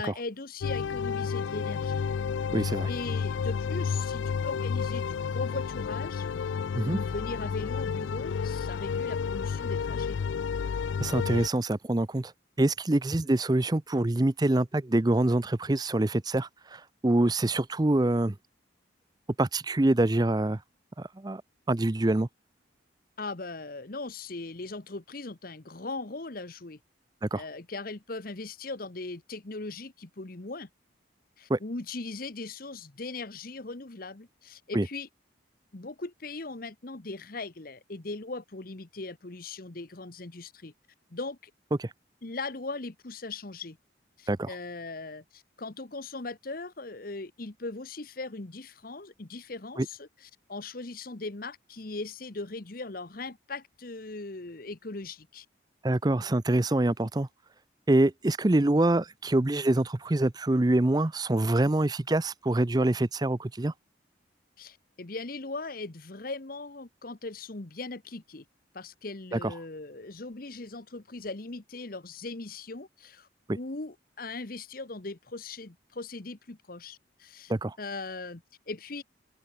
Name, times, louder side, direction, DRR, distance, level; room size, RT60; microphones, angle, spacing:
voice 1, 0.0-2.0 2.9-6.3 6.9-10.2 23.2-26.8 27.3-30.7 31.4-35.1 35.7-40.7 41.1-41.5 42.2-43.8 44.2-55.5 64.6-68.4 68.7-73.3 73.5-77.5 77.8-79.0, left 3 dB, 50° left, 1.2 m, -39 dB
sound 1, 0.6-11.5, left 6 dB, 80° left, 0.4 m, -31 dB
voice 2, 2.5-2.9 6.7-7.0 11.0-12.3 12.6-18.3 19.4-20.6 21.0-21.4 21.7-22.3 27.2-27.4 31.5-31.6 34.7-34.9 41.8-41.9 44.3-44.5 49.8-49.9 55.8-57.3 57.9-63.7 69.3-69.5 77.5-77.8, right 1 dB, 20° right, 0.6 m, -25 dB
open air
head